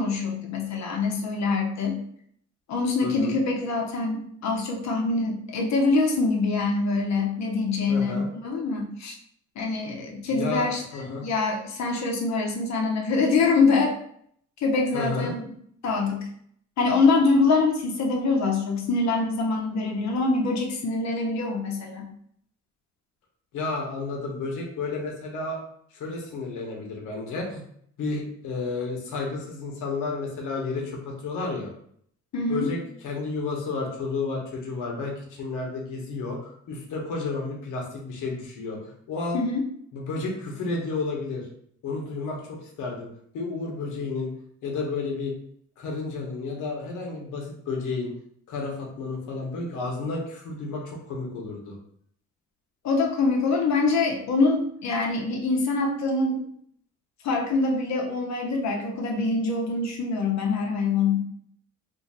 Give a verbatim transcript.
konuşurdu mesela? Ne söylerdi? Onun dışında Hı kedi hı. köpek zaten az çok tahmin edebiliyorsun gibi yani böyle ne Hı diyeceğini. hı. Anladın mı? Hani kediler Ya işte hı hı. ya sen şöylesin böylesin senden nefret ediyorum de. Köpek Hı hı. zaten sadık. Hani onlar duygularını biz hissedebiliyoruz az çok. Sinirlendiği zaman görebiliyoruz ama bir böcek sinirlenebiliyor mu mesela? Ya anladım. Böcek böyle mesela şöyle sinirlenebilir bence. Bir e, saygısız insanlar mesela yere çöp atıyorlar ya. Hı hı. Böcek kendi yuvası var, çoluğu var, çocuğu var. Belki çimlerde geziyor. Üstüne kocaman bir plastik bir şey düşüyor. O Hı an hı. bu böcek küfür ediyor olabilir. Onu duymak çok isterdim. Bir uğur böceğinin ya da böyle bir karıncanın ya da herhangi bir basit böceğin, kara fatmanın falan böyle ağzından küfür duymak çok komik olurdu. O da komik olurdu. Bence onun yani bir insan attığının farkında bile olmayabilir. Belki o kadar bilinci olduğunu düşünmüyorum ben her hayvanın.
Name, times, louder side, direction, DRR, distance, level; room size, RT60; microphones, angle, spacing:
voice 1, 0.0-2.0 2.7-9.1 9.6-13.9 14.6-15.5 15.8-16.2 16.8-22.1 32.3-32.7 39.3-39.6 52.8-56.4 57.2-61.2, left 3 dB, 65° left, 2 dB, 0.9 m, -24 dB
voice 2, 3.0-3.4 7.9-8.3 10.3-11.3 14.9-15.3 23.5-25.6 25.9-27.6 28.0-31.7 32.5-39.4 39.9-41.5 41.8-43.1 43.3-44.3 44.6-45.3 45.8-48.1 48.5-51.8, left 3 dB, 85° left, -1 dB, 1.0 m, -31 dB
2.8 x 2.5 x 4.2 m, 0.66 s
cardioid pair, 90°, 30 cm